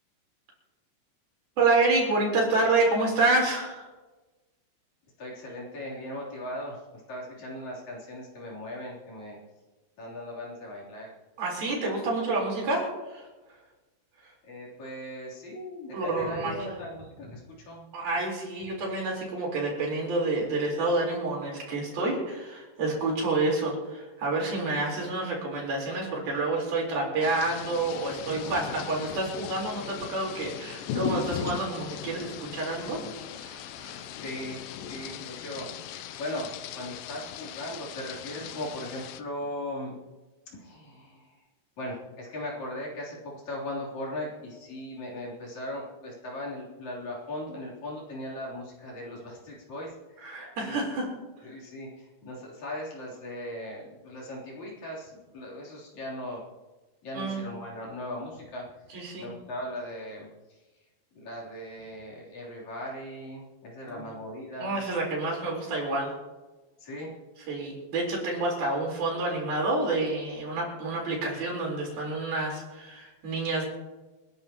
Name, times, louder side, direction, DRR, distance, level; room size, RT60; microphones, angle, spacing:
voice 1, 1.6-3.9 11.4-13.3 14.2-14.3 15.9-16.7 17.9-33.0 33.4-34.1 50.2-51.1 57.1-57.4 58.9-59.3 63.9-64.0 64.6-66.1 67.5-73.6, right 2 dB, 75° right, -2 dB, 5.9 m, -28 dB
voice 2, 5.2-6.8 7.1-9.4 10.0-11.1 14.4-17.8 34.2-35.7 36.2-36.5 36.7-40.0 40.5-41.4 41.8-50.3 50.6-50.8 51.4-56.4 57.0-58.7 59.2-60.6 61.1-64.8 66.8-67.1, left 1 dB, 50° left, -4 dB, 4.6 m, -38 dB
sound 1, 27.2-39.2, left 9 dB, 80° left, 2.3 m, -38 dB
29.0 x 11.0 x 3.0 m, 1.2 s
omnidirectional pair, 4.3 m